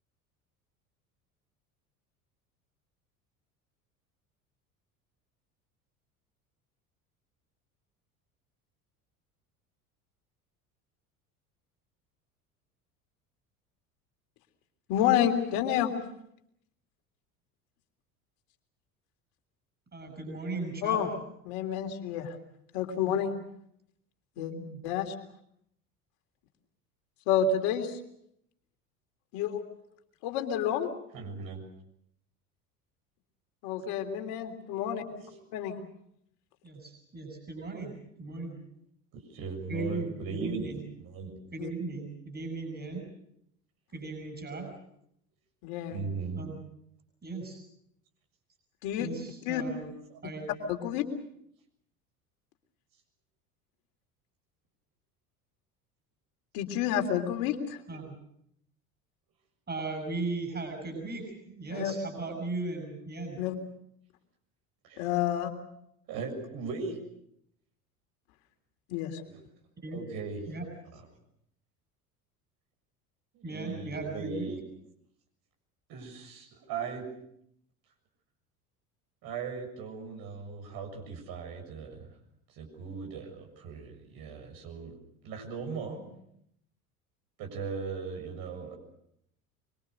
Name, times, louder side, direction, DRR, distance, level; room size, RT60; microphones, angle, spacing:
voice 1, 14.9-15.9 20.8-21.1 21.4-22.4 22.7-23.3 24.4-24.5 24.8-25.1 27.3-28.0 29.3-29.6 30.2-30.9 33.6-35.0 35.5-35.8 41.6-41.7 45.6-46.0 48.8-49.1 49.4-49.6 50.7-51.0 56.5-57.8 61.7-61.9 63.4-63.5 65.0-65.5 68.9-69.2, left 9 dB, 55° left, 5 dB, 3.4 m, -29 dB
voice 2, 19.9-21.1 23.1-23.2 24.4-24.8 36.6-37.9 38.2-38.6 39.7-40.8 41.5-43.1 43.9-44.7 46.3-46.6 47.2-47.6 49.0-50.0 50.2-50.5 57.9-58.1 59.7-63.4 69.8-70.0 70.5-70.7 73.4-74.5, right 3 dB, 25° right, 5 dB, 7.8 m, -37 dB
voice 3, 31.1-31.6 35.2-35.3 39.1-40.7 41.0-41.4 45.9-46.4 50.1-50.2 50.8-50.9 64.8-65.1 66.1-67.0 69.2-69.4 69.9-70.6 70.9-71.0 73.3-74.6 75.9-77.0 79.2-82.1 82.5-85.0 85.2-86.0 87.4-88.8, right 5 dB, 50° right, 3 dB, 7.2 m, -38 dB
25.0 x 24.5 x 6.7 m, 0.74 s
figure-of-eight pair, 70°, 45 cm